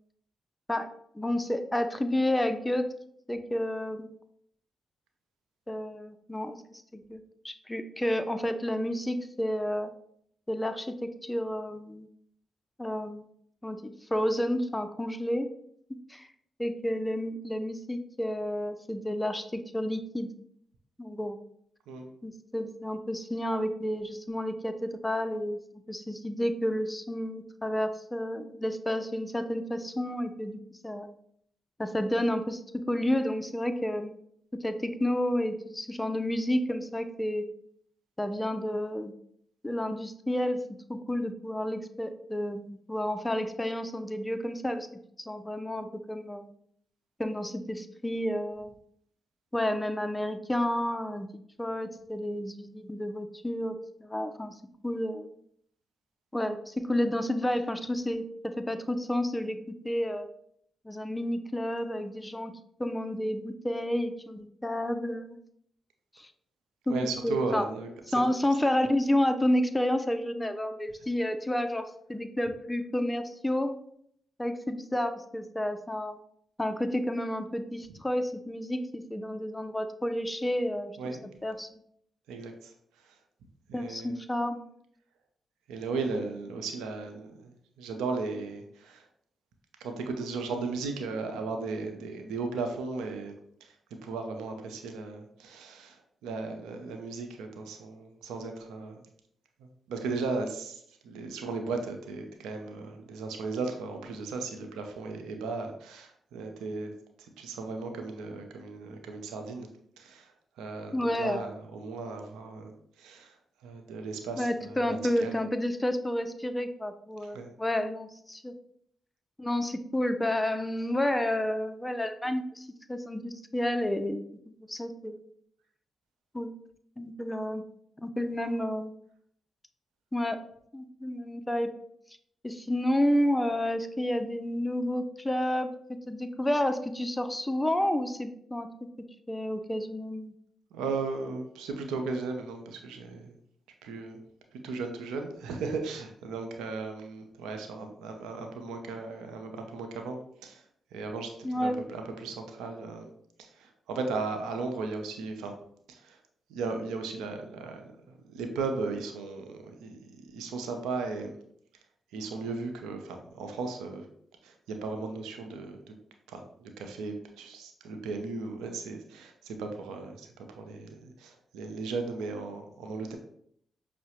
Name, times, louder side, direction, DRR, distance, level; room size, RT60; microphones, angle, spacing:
voice 1, 1.1-2.9 3.3-4.1 5.7-9.9 10.5-12.1 12.8-13.2 13.6-15.5 16.1-16.3 16.6-20.3 21.0-21.4 22.2-31.1 31.8-34.2 34.6-37.5 38.2-39.1 39.6-40.6 40.9-44.9 45.3-46.5 47.2-48.8 49.5-51.3 51.6-54.5 54.8-55.3 56.3-60.3 60.8-62.5 62.8-65.4 66.2-66.3 66.9-67.0 67.2-67.7 68.1-73.8 74.4-76.1 76.6-80.9 81.2-81.7 83.7-84.6 110.9-111.4 114.4-118.5 119.4-124.2 124.7-125.2 126.3-126.5 127.0-127.6 128.0-128.9 130.1-130.4 130.7-131.7 132.4-135.7 136.1-138.7 139.3-140.3 151.4-151.8, left 1 dB, 15° left, 9 dB, 0.4 m, -30 dB
voice 2, 66.9-67.9 81.0-81.2 82.3-82.5 83.7-84.1 85.7-87.5 87.8-89.0 89.8-93.3 94.0-95.9 96.2-99.0 99.9-106.9 107.4-109.7 110.0-110.3 110.6-112.7 113.0-113.3 113.6-114.5 114.8-114.9 115.2-115.4 117.3-117.5 140.7-143.3 143.8-144.2 144.6-150.2 150.4-150.6 150.9-151.3 151.6-153.1 153.4-155.5 155.9-156.2 156.5-157.8 158.3-160.0 160.3-161.4 162.1-164.1 164.4-164.5 164.8-165.9 166.3-173.2, right 4 dB, 85° right, 5 dB, 0.5 m, -36 dB
5.5 x 2.0 x 2.9 m, 0.68 s
supercardioid pair, 45°, 0 cm